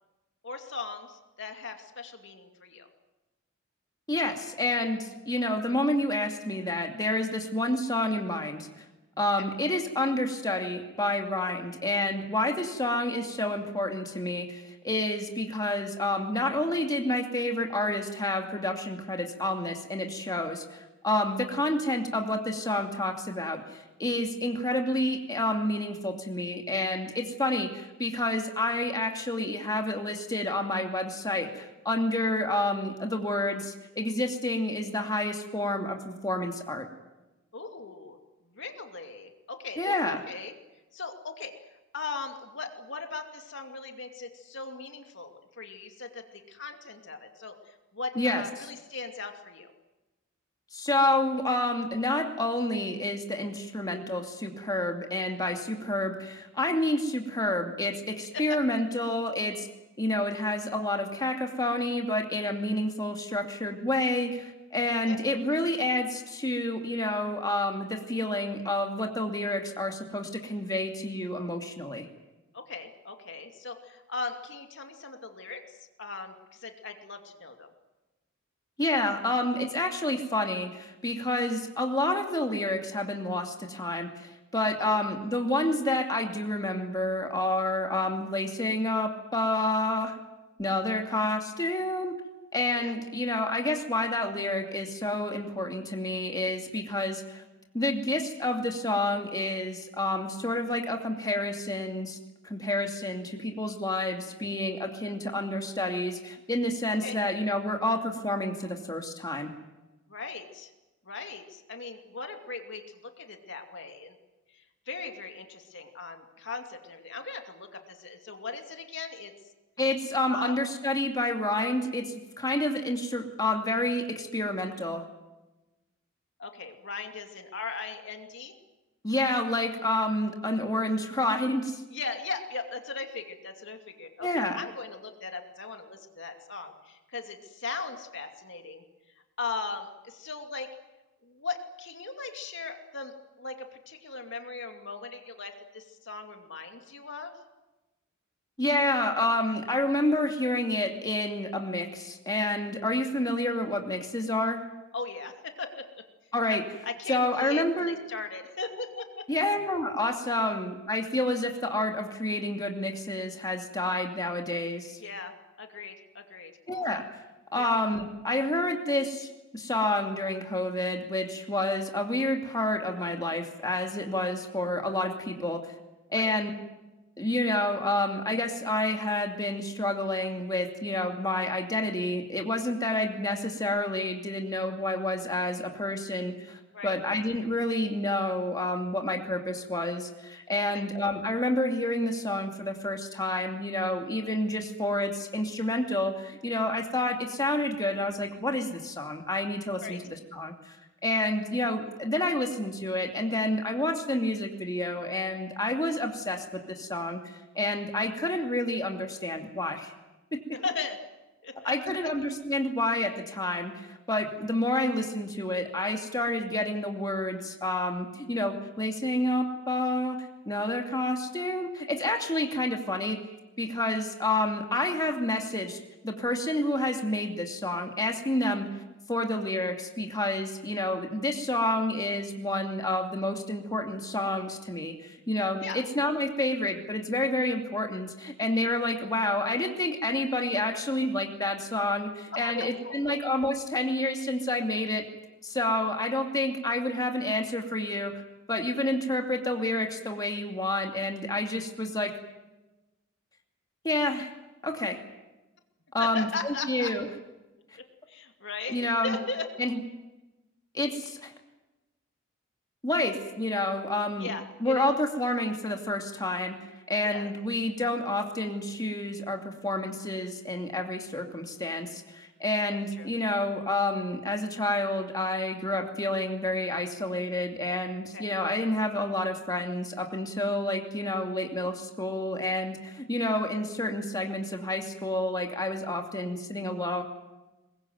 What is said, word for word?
or songs that have special meaning for you? Yes, and you know, the moment you asked me that, there is this one song in mind. Okay. Um, it is Understudy by Rind, and why this song is so important to me is because um, not only did my favorite artist have production credits on this, and it shows, um, the content of what this song talks about is incredibly um, meaningful to me. And it's funny because I actually have it listed on my website under um, the words existing is the highest form of performance art. Ooh, really? Okay, o Yeah. okay. So, okay, um, what what about this song really makes it so meaningful for you? You said that the content of it. So, what, uh, really Yes. stands out for you? So, um, not only is the instrumental superb, and by superb, I mean superb. It's experimental. It's, you know, it has a lot of cacophony, but in a meaningful, structured way. Okay. And it really adds to, you know, um, the feeling of what the lyrics are supposed to convey to you emotionally. Okay, okay. So, um, can you tell me some of the lyrics? Um, because I'd I'd love to know them. Yeah, um, it's actually funny because a lot of the lyrics have been lost to time, but um, the ones that I do remember are um, lacing up uh, another costume. Okay. And, you know, I guess why that lyric is so important to me is because the gist of the song is um, sort of like a comparisons comparison to people's lives being akin to understudies in the sense Okay. that you know we're all performing for the first time. Right. Right. I mean, what a great way to look at it that way. And very, very interesting on concept and everything. I'm gonna have to look up this. uh, So, what is it again? It's It's um uh, understudy by Rind. It's kind of instru- uh, very experimental. okay. Rind is in R I N D. Yeah, like um an orange rind. Yeah, yeah, yeah. That's what I figured. That's what I figured. Okay, I'm Yeah. going to look that up because I want to listen to that song because it sounds fascinating. Um, so like, what can you like share them like a particular memory or moment in your life that this song reminds you of? Yeah, um I remember hearing it in a mix. And are you familiar with what mixes are? Oh yeah, All I right. I came So to I the age when they remember. started. Yeah, awesome. I feel as if the art of creating good mixes has died nowadays. Yeah, agreed, agreed. Yeah. Yeah. Um, I heard this song during COVID, which was a weird part of my life, as it was for a lot of people. Right. And, you know, um, I guess I had been struggling with, you know, my identity. It wasn't that I necessarily didn't know who I was as a person, Right. but I didn't really know um, what my purpose was. Okay. And um, I remember hearing the song for the first time, you know, even just for its instrumental, you know, I thought it sounded good. And I was like, what is this song? I need to listen to Right. this song. And, you know, then I listened to it and then I watched the music video and I was obsessed with this song and I couldn't really understand why. I couldn't understand why at the time, but the more I listened to it, I started getting the words, um, you know, lacing up uh, another costume. It's actually kind of funny because um, I have messaged the person who has made this song, asking them for the lyrics because, you know, this song is one of the most important songs to me. You know, Yeah. it's not my favorite, but it's very, very important. And they were like, wow, I didn't think anybody actually liked that song. And it's been like almost ten years since I made it. So I don't think I would have an answer for you, but you can interpret the lyrics the way you want. And I just was like, yeah, okay. Um, thank you. Right. You know, and it's life, you know, Yeah, um, it we're all is. performing for the first time, Yes. and we don't often choose our performances in every circumstance. Very And, true. you know, um, as a child, I grew up feeling very isolated, and, Okay. you know, I didn't have a lot of friends up until like, you know, late middle school. And, you know, in certain segments of high school, like I was often sitting alone.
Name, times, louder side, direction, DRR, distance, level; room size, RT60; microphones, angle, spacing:
voice 1, 0.4-2.9 37.5-38.2 38.5-40.5 40.9-41.5 41.9-45.3 45.6-49.7 58.3-58.6 65.1-65.2 72.5-77.7 84.8-85.0 92.8-92.9 107.0-107.2 110.1-110.7 111.0-114.2 114.5-119.3 120.3-120.6 126.4-128.5 131.9-138.8 139.4-140.7 141.2-147.4 154.9-156.0 156.5-156.6 156.9-159.3 165.0-166.5 167.5-167.8 176.1-176.3 186.7-186.9 190.7-190.8 199.8-200.0 210.5-211.0 211.4-211.7 212.0-212.1 235.6-235.8 242.3-243.2 256.0-256.9 258.1-259.5 264.2-264.9 267.0-267.3 273.0-273.1 278.1-278.3, left 4 dB, 65° left, 5 dB, 2.6 m, -38 dB
voice 2, 4.1-8.8 9.2-36.9 39.8-40.2 48.2-48.4 50.7-59.7 60.0-72.1 78.8-90.2 90.6-92.1 92.5-97.4 97.7-102.2 102.4-109.5 119.8-125.0 129.0-131.8 134.2-134.6 148.6-154.6 156.3-156.6 157.1-158.0 159.3-165.0 166.7-167.0 167.5-175.7 176.1-176.5 177.2-200.0 200.3-200.8 201.0-207.2 207.5-209.9 211.6-220.2 220.5-223.2 223.6-228.7 229.1-245.0 245.4-248.2 248.5-252.1 253.8-254.3 254.6-255.0 255.9-257.1 258.7-259.2 259.6-259.8 260.7-261.3 262.8-264.3 264.6-266.6 266.9-287.0, left 1 dB, 20° left, 3 dB, 2.6 m, -29 dB
23.0 x 21.5 x 9.3 m, 1.0 s
head